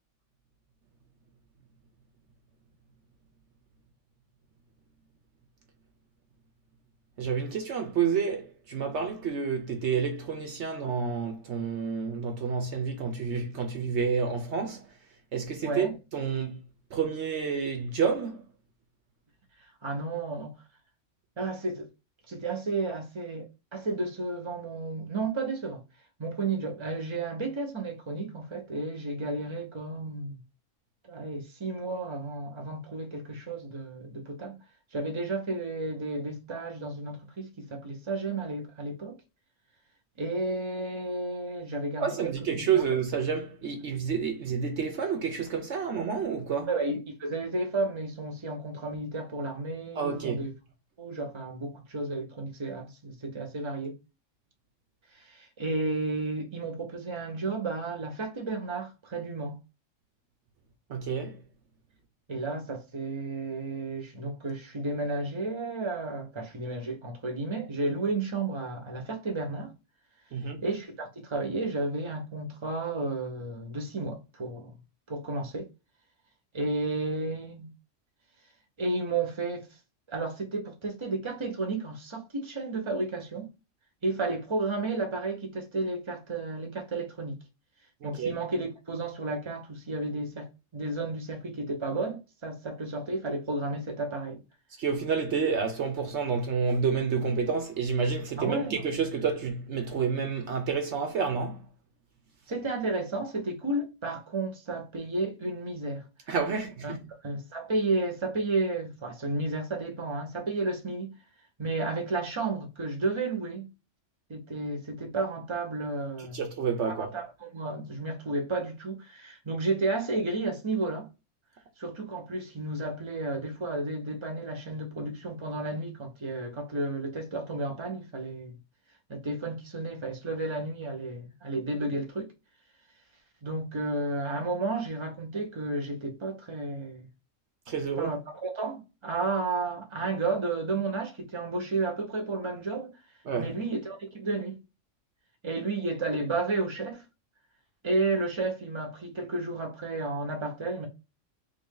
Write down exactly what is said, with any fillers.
J'avais une question à te poser. Tu m'as parlé que tu étais électronicien dans ton, dans ton ancienne vie quand tu, quand tu vivais en France. Est-ce que c'était Ouais. ton premier job? Ah non. Ah, c'est- c'était assez, assez, assez décevant. Mon... Non, pas décevant. Mon premier job. Euh, J'ai un B T S en électronique en fait et j'ai galéré comme allez, six mois avant, avant de trouver quelque chose de, de potable. J'avais déjà fait des, des- des stages dans une entreprise qui s'appelait Sagem à l'é- à l'époque et j'avais Ah, gardé ça me dit quelques quelque chose, clients. euh, ça j'aime. Il, il faisait des, il faisait des téléphones ou quelque chose comme ça à un moment ou Ouais, quoi? ouais, ils, ils faisaient des téléphones, mais ils sont aussi en contrat militaire pour l'armée, Ah, ils ok. font des feux rouges, enfin beaucoup de choses électroniques, c'est- c'était assez varié. Et ils m'ont proposé un job à La Ferté-Bernard, près du Mans. Ok. Et là, ça c'est... Donc euh, je suis déménagé, euh, enfin je suis déménagé entre guillemets, j'ai loué une chambre à, à La Ferté-Bernard et Mhm. je suis parti travailler, j'avais un contrat euh, de six mois pour, pour commencer. Et Et ils m'ont fait... Alors, c'était pour tester des cartes électroniques en sortie de chaîne de fabrication. Et il fallait programmer l'appareil qui testait les cartes, euh, les cartes électroniques. Donc, s'il Ok. manquait des composants sur la carte ou s'il y avait des, cer- des zones du circuit qui n'étaient pas bonnes, ça, ça te le sortait, il fallait programmer cet appareil. Ce qui au final était à cent pour cent dans ton domaine de compétences et j'imagine que c'était Ah même ouais, quelque chose que toi tu me trouvais même intéressant à faire, non? c'était intéressant, c'était cool. Par contre, ça payait une misère. Ah ouais? Euh, euh, ça payait, ça payait, enfin, c'est une misère, ça dépend, hein, ça payait le S M I, mais avec la chambre que je devais louer, C'était, c'était pas rentable, Tu euh, t'y retrouvais pas, pas quoi. rentable pour moi. Je m'y retrouvais pas du tout. Donc j'étais assez aigri à ce niveau-là. Surtout qu'en plus, ils nous appelaient euh, des fois à dé- dépanner la chaîne de production pendant la nuit quand, il y a- quand le, le testeur tombait en panne. Il fallait le téléphone qui sonnait, il fallait se lever la nuit, aller, aller débugger le truc. Donc euh, à un moment, j'ai raconté que j'étais pas très Très pas, heureux. pas content à, à un gars de, de mon âge qui était embauché à peu près pour le même job, mais Ouais. lui, il était en équipe de nuit. Et lui, il est allé baver au chef. Et le chef, il m'a pris quelques jours après en aparté.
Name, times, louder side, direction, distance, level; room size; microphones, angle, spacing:
voice 1, 7.2-14.8 15.3-16.6 16.9-18.4 42.0-46.7 50.0-50.4 60.9-61.4 70.3-70.6 88.0-88.3 94.8-101.6 106.3-107.0 116.2-117.1 137.7-138.1 143.3-143.5, right 6 dB, 65° right, 1.0 m, -29 dB
voice 2, 15.6-15.9 19.8-20.5 21.4-21.9 22.3-25.8 26.2-30.4 31.1-34.6 34.9-39.1 40.2-42.8 46.7-50.5 51.0-54.0 55.1-59.6 62.3-69.7 70.6-74.7 75.1-75.7 76.5-77.7 78.8-79.7 80.1-83.5 84.0-87.4 88.0-94.4 98.4-98.8 102.5-106.0 106.8-107.0 107.2-111.1 111.6-113.7 114.3-116.4 116.9-121.1 121.8-128.6 129.1-132.3 133.4-137.1 138.0-142.9 143.4-144.6 145.4-147.0 147.8-150.9, right 3 dB, 25° right, 1.0 m, -32 dB
3.6 x 2.7 x 3.7 m
omnidirectional pair, 1.3 m